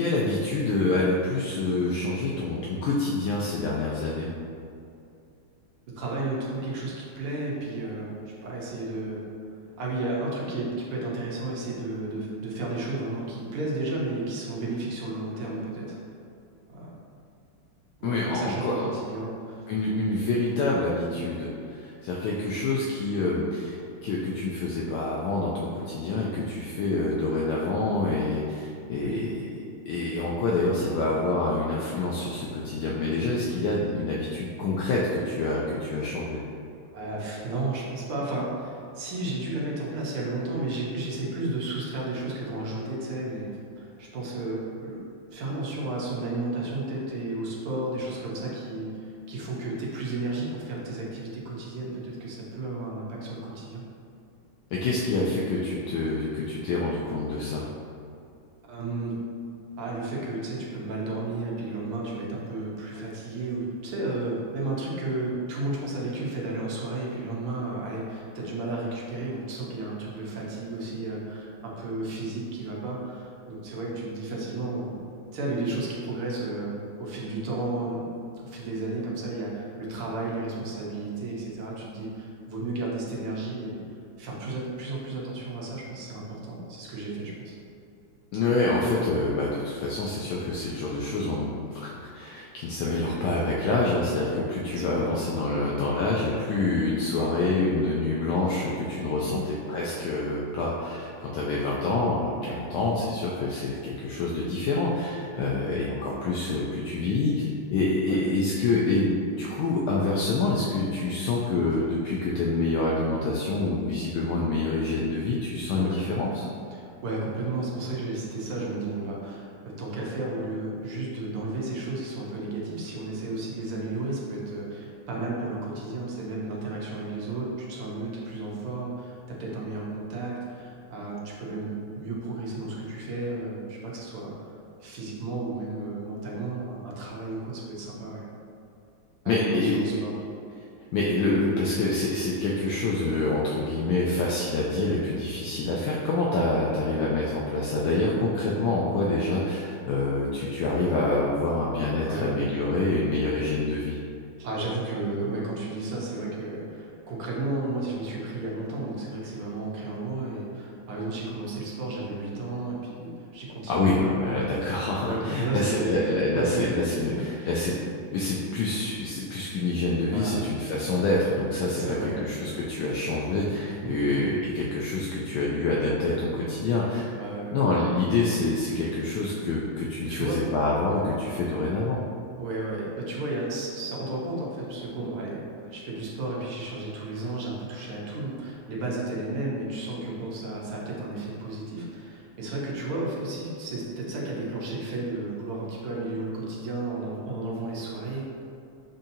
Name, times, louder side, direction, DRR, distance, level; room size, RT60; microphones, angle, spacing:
voice 1, 0.0-4.3 18.0-18.9 19.7-29.4 29.9-36.4 54.7-57.7 88.3-116.5 139.3-139.9 140.9-154.0 163.7-167.8 168.1-177.1 177.5-182.0, left 2 dB, 75° left, -4 dB, 1.3 m, -27 dB
voice 2, 5.9-9.2 9.8-16.0 16.7-16.9 18.0-19.7 29.0-29.2 36.9-45.0 45.3-53.8 58.7-59.2 59.8-75.0 75.3-76.7 77.0-83.8 84.2-87.5 92.8-93.0 94.8-95.2 99.2-99.4 102.4-102.6 105.4-105.7 108.1-108.2 111.7-111.8 115.8-116.0 116.7-138.2 139.3-140.1 146.9-147.0 152.1-152.3 154.4-164.8 165.0-166.7 167.1-167.6 170.1-170.5 171.8-172.2 173.8-174.1 177.2-177.6 180.0-180.4 182.4-198.2, right 2 dB, 75° right, -4 dB, 1.8 m, -33 dB
7.3 x 2.8 x 2.7 m, 2.5 s
omnidirectional pair, 2.4 m